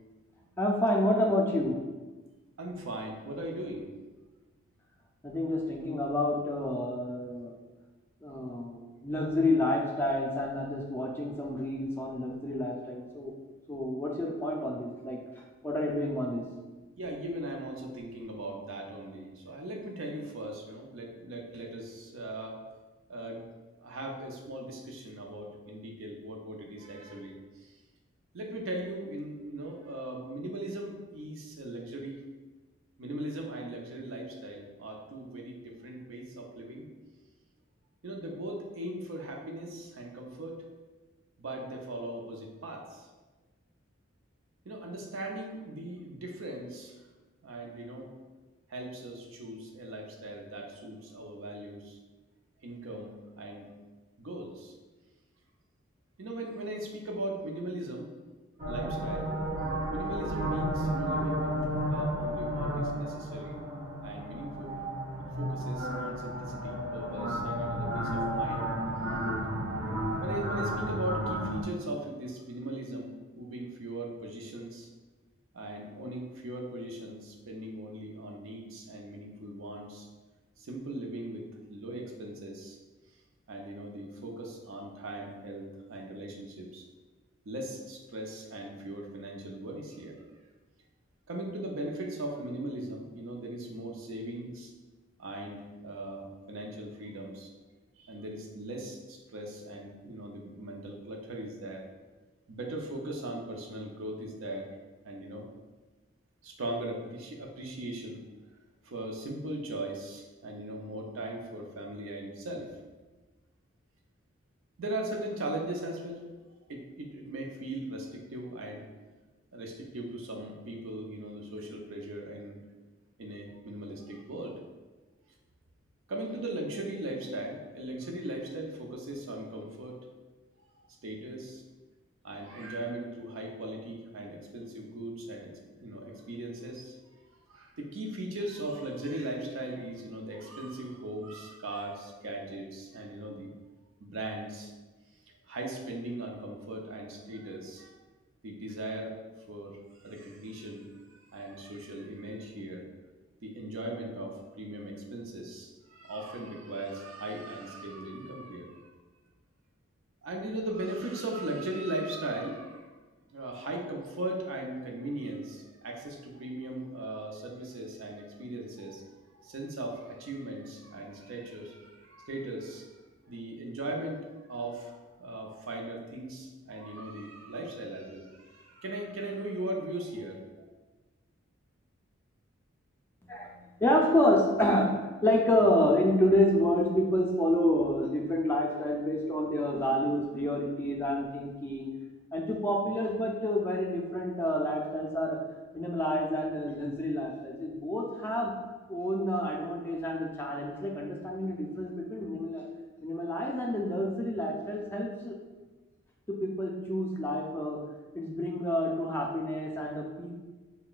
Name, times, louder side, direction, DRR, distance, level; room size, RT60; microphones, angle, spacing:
voice 1, 0.6-1.8 5.2-7.5 8.2-13.3 13.7-15.2 15.6-16.4 183.2-191.9 192.3-195.4 195.7-198.5 198.9-202.6 203.0-205.3 206.3-207.8 208.1-210.3, left 1 dB, 10° left, -1 dB, 0.4 m, -29 dB
voice 2, 2.6-3.9 17.0-22.6 23.1-23.4 23.8-27.7 28.3-32.2 33.0-36.9 38.0-40.6 41.4-43.1 44.6-46.9 47.4-48.1 48.7-52.0 52.6-53.7 54.2-54.7 56.2-58.1 58.6-59.3 59.9-61.6 61.9-63.6 64.0-64.8 65.2-68.7 70.2-74.9 75.5-80.1 80.6-82.8 83.5-86.8 87.5-90.2 91.3-94.7 95.2-97.5 98.0-101.8 102.5-104.7 105.0-105.5 106.4-108.2 108.8-112.7 114.8-116.2 116.7-118.9 119.5-122.6 123.2-124.6 126.1-130.0 131.0-131.6 132.2-135.5 135.8-137.2 137.5-143.5 144.0-144.7 145.5-148.0 148.4-149.1 149.5-152.9 153.4-158.9 160.2-162.9 163.3-169.1 169.3-172.8 173.3-180.7, right 1 dB, 80° right, 1 dB, 0.6 m, -39 dB
sound 1, 58.6-71.6, equal, 35° right, 0.9 m, -32 dB
5.6 x 2.2 x 2.4 m, 1.2 s
head